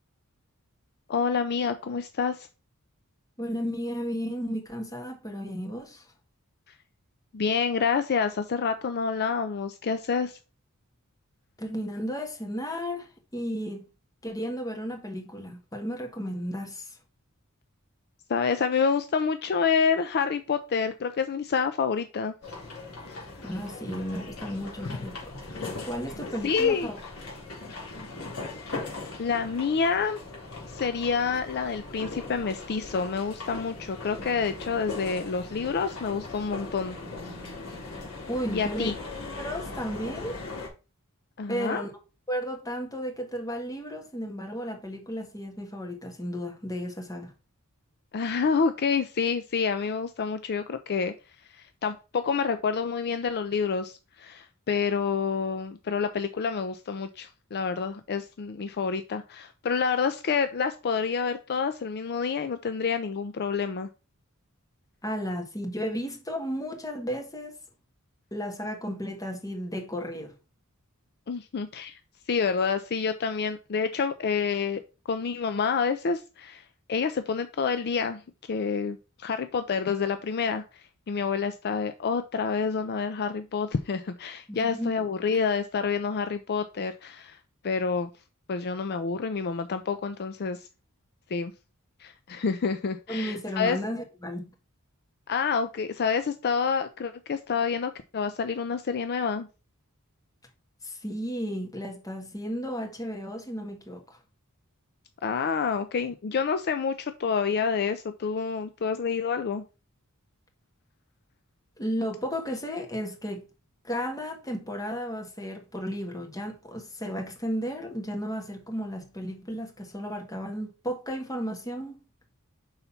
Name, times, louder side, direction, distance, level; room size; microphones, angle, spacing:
voice 1, 1.1-2.5 7.3-10.4 18.3-22.4 24.9-25.0 26.4-26.9 28.6-28.9 29.2-30.2 30.7-37.0 38.5-38.9 41.4-41.8 48.1-51.1 51.5-63.9 71.3-72.0 72.3-78.2 78.5-87.4 87.6-88.1 88.5-90.7 91.3-91.5 92.0-93.8 95.3-99.5 105.2-109.6, left 5 dB, 50° left, 0.5 m, -28 dB
voice 2, 3.4-6.1 11.6-13.9 14.2-17.0 23.4-25.6 25.8-27.0 38.3-38.9 39.4-40.4 41.5-41.9 42.3-47.3 65.0-67.5 68.3-70.3 84.5-85.4 93.1-94.5 100.8-104.2 111.8-113.5 113.8-122.0, equal, 15° left, 1.6 m, -34 dB
sound 1, 22.4-40.7, left 3 dB, 75° left, 3.3 m, -39 dB
5.6 x 4.0 x 5.6 m
head